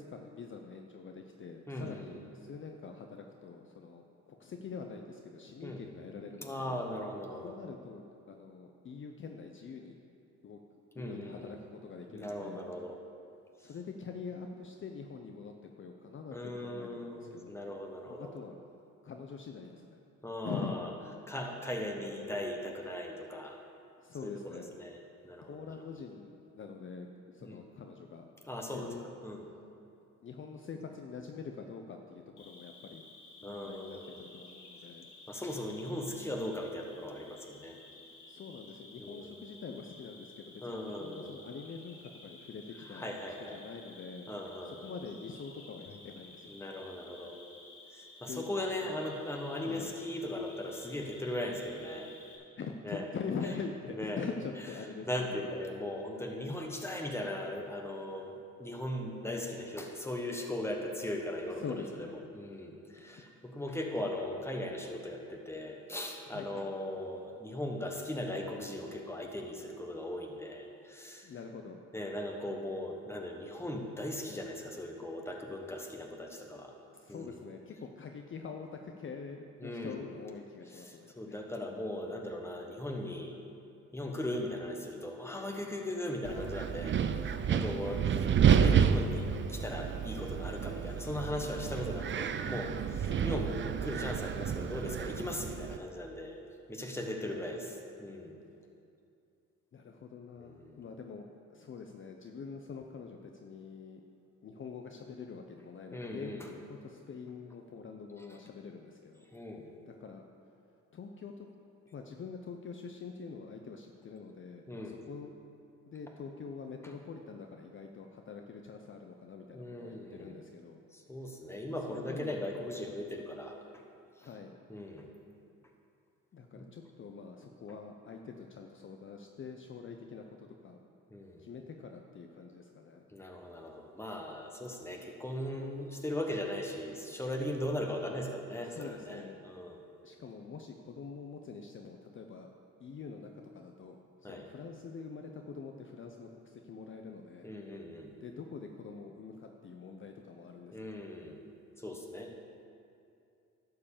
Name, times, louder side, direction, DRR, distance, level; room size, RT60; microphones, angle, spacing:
voice 1, 0.0-6.8 7.4-10.0 10.4-10.6 11.0-12.6 13.6-17.6 18.0-18.6 19.0-20.0 20.4-20.7 24.0-24.7 25.4-27.1 27.3-28.3 28.7-29.1 30.2-33.0 33.4-35.1 38.3-43.1 43.4-44.3 44.7-46.5 48.3-48.5 48.8-49.0 49.5-49.9 52.6-55.4 61.6-62.2 62.5-62.6 63.1-63.2 66.3-66.7 71.2-71.8 76.9-81.4 87.3-88.0 93.1-93.5 97.2-97.7 99.7-104.0 104.4-109.2 109.9-110.2 110.9-111.5 111.9-115.3 115.9-120.8 121.9-122.4 124.2-124.6 126.3-130.8 131.4-133.1 138.7-139.4 140.0-142.5 142.8-147.5 148.2-150.9, left 5 dB, 40° left, 3 dB, 0.7 m, -45 dB
voice 2, 1.7-2.2 5.6-5.8 6.3-7.6 10.9-11.6 12.1-13.0 16.3-18.3 20.2-20.9 21.3-23.6 24.2-25.0 25.2-25.9 27.4-27.6 28.5-28.9 29.2-29.5 33.4-34.3 35.3-37.8 39.0-39.3 40.6-41.3 42.9-43.6 44.3-44.9 46.5-47.4 47.9-52.1 52.8-53.1 54.0-54.2 55.1-58.3 58.6-61.6 61.9-62.1 62.3-71.3 71.9-76.7 77.1-77.3 79.6-80.0 80.7-83.3 83.9-88.0 88.4-96.4 96.7-98.3 100.4-100.8 105.9-106.5 108.2-108.3 109.3-109.6 114.7-115.0 116.8-116.9 119.5-120.4 120.9-123.6 124.2-124.3 124.7-125.1 126.6-126.7 131.1-131.4 133.1-139.8 144.2-144.5 147.4-148.1 150.7-151.4 151.8-152.3, left 1 dB, 10° left, 1 dB, 1.3 m, -39 dB
Cricket, 32.4-52.4, left 2 dB, 90° left, 2.0 m, -54 dB
Wind, 86.3-95.8, right 7 dB, 40° right, 0.5 m, -30 dB
11.5 x 4.7 x 7.3 m, 2.6 s
cardioid pair, 90°, 30 cm